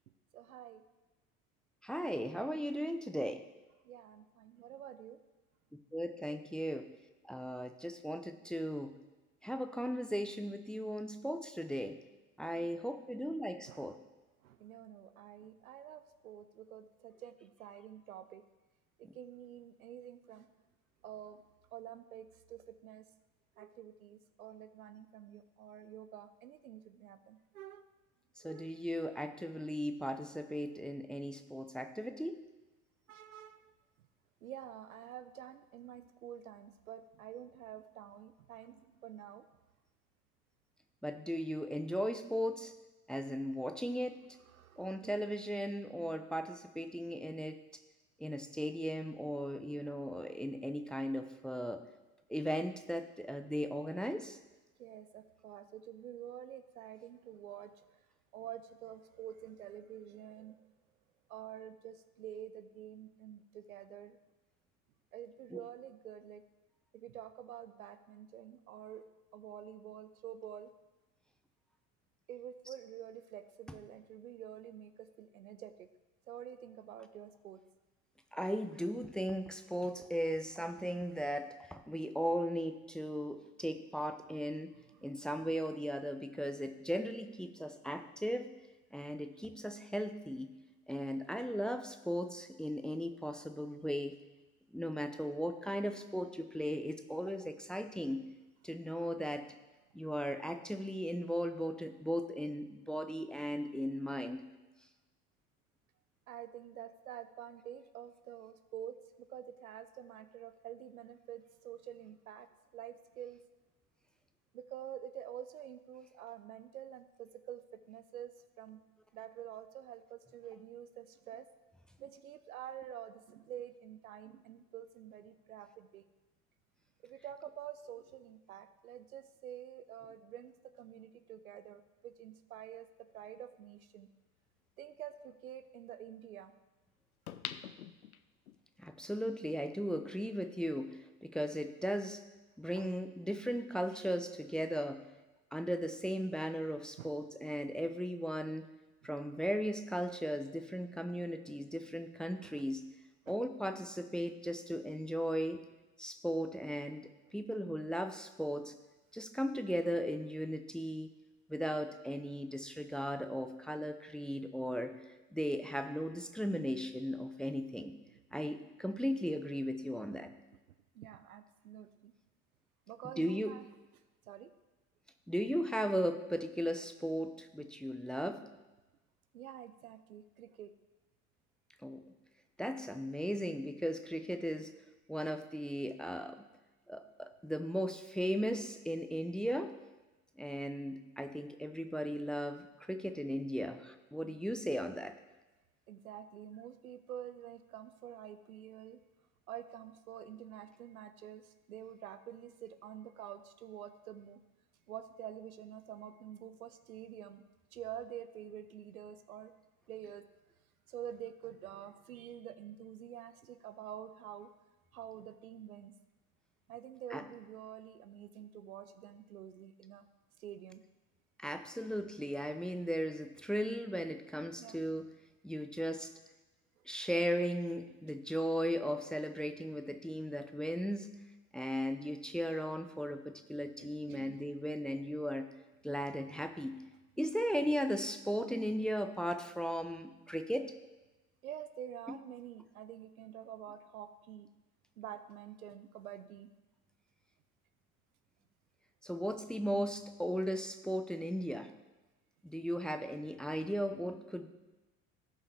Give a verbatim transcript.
So, hi. Hi, how are you doing today? Yeah, I'm fine. What about you? Good, thank you. Uh, just wanted to have a conversation with you on sports today. I hope you do like sport. No, no, I, I love sports because it's such an exciting topic. It can mean anything from uh, Olympics to fitness activities or like running from you or yoga. Anything should happen. So, do you actively participate in any sports activity? Yeah, I have done in my school times, but I don't have time times for now. But do you enjoy sports, as in watching it on television or participating in it in a stadium or, you know, in any kind of uh, event that uh, they organize? Yes, of course. It will be really exciting to watch watch the sports in television or just play the game in, together. It'd be really good. Like if we talk about badminton or a volleyball, throw ball, it would feel really flexible and it will be really make us feel energetic. So what do you think about your sports? I do think sports is something that we all need to take part in in some way or the other because it generally keeps us active and it keeps us healthy. And I love sports in any possible way, no matter what kind of sport you play. It's always exciting to know that you are actively involved both, both in body and in mind. I think that's the advantage of the sports because it has the matter of healthy benefits, social impacts, life skills, because it also improves our mental and physical fitnesses from that will also help us to reduce the stress which keeps our uh, discipline in time and builds in very rapid way. If we talk about social impact, let's just say uh, it brings the community together which inspires the pride of nation. Think as cricket in the India. Absolutely, I do agree with you because it does bring different cultures together under the same banner of sports, and everyone from various cultures, different communities, different countries all participate just to enjoy sport. And people who love sports just come together in unity without any disregard of color, creed, or they have no discrimination of anything. I completely agree with you on that. Yeah, absolutely. Because Do we have, you sorry. do you have a particular sport which you love? Yeah, exactly. Cricket. Oh, that's amazing because cricket is one of the uh, uh, the most famous in India, and I think everybody love cricket in India. What do you say on that? Exactly. Most people, when it comes for I P L or it comes for international matches, they would rapidly sit on the couch to watch the mo- watch television, or some of them go for stadium, cheer their favorite leaders or players, so that they could uh, feel the enthusiastic about how how the team wins. I think they would be really amazing to watch them closely in a stadium. Absolutely. I mean, there is a thrill when it comes Yeah. to you just sharing the joy of celebrating with the team that wins, and you cheer on for a particular team and they win, and you are glad and happy. Is there any other sport in India apart from cricket? Yes, there are many. I think you can talk about hockey, badminton, kabaddi. So, what's the most oldest sport in India? Do you have any idea of what could?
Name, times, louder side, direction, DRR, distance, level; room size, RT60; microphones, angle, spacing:
voice 1, 0.3-0.8 3.8-5.2 12.6-12.7 13.7-13.9 14.4-18.4 19.0-20.5 21.0-21.4 21.7-23.1 23.6-27.9 28.4-28.7 33.1-33.7 34.4-39.4 44.4-45.2 54.8-58.0 58.3-60.7 61.3-64.2 65.1-66.4 66.9-69.0 69.3-70.7 72.3-75.9 76.3-77.6 84.9-85.1 85.4-85.6 106.3-113.4 114.5-117.6 117.9-118.3 118.6-118.8 119.1-121.5 122.0-126.0 127.0-132.9 133.1-134.1 134.8-136.5 142.6-142.9 143.9-144.1 147.0-147.1 149.0-149.1 151.5-151.6 152.4-152.6 153.2-153.4 168.1-168.2 170.9-172.1 172.9-173.7 174.3-174.5 177.6-177.7 179.3-180.7 194.2-194.4 194.9-195.0 195.9-199.0 199.5-204.4 204.9-207.4 207.7-209.5 209.9-210.3 210.9-214.5 214.9-215.9 216.7-220.0 220.4-220.8 224.6-224.8 226.8-226.9 233.8-234.4 241.4-244.5 245.0-246.5, right 10 dB, 85° right, 12 dB, 0.7 m, -48 dB
voice 2, 1.8-3.5 5.9-6.9 7.2-8.9 9.4-12.0 12.4-14.0 19.1-19.2 28.4-32.4 41.0-42.7 43.1-44.2 44.8-47.6 48.2-51.8 52.3-54.4 65.5-65.6 78.3-84.7 85.0-88.5 88.9-90.5 90.9-94.2 94.7-98.2 98.6-99.5 99.9-104.4 138.8-140.9 141.2-142.2 142.6-145.0 145.5-148.6 149.0-152.8 153.3-155.6 156.0-158.7 159.1-161.1 161.5-164.9 165.3-167.9 168.3-170.3 173.2-173.5 175.3-178.4 181.8-182.0 182.6-184.7 185.1-186.5 186.9-189.7 190.4-195.1 217.1-217.2 221.4-225.1 225.4-226.1 226.9-231.1 231.5-235.5 235.8-236.7 237.2-240.7 249.0-251.7 252.4-254.5, equal, ahead, 7 dB, 0.6 m, -37 dB
sound 1, 133.7-133.8 137.3-138.6 139.1-139.2, left 10 dB, 90° left, 0.5 m, -44 dB
16.5 x 5.5 x 3.4 m, 1.1 s
hypercardioid pair, 70°, 42 cm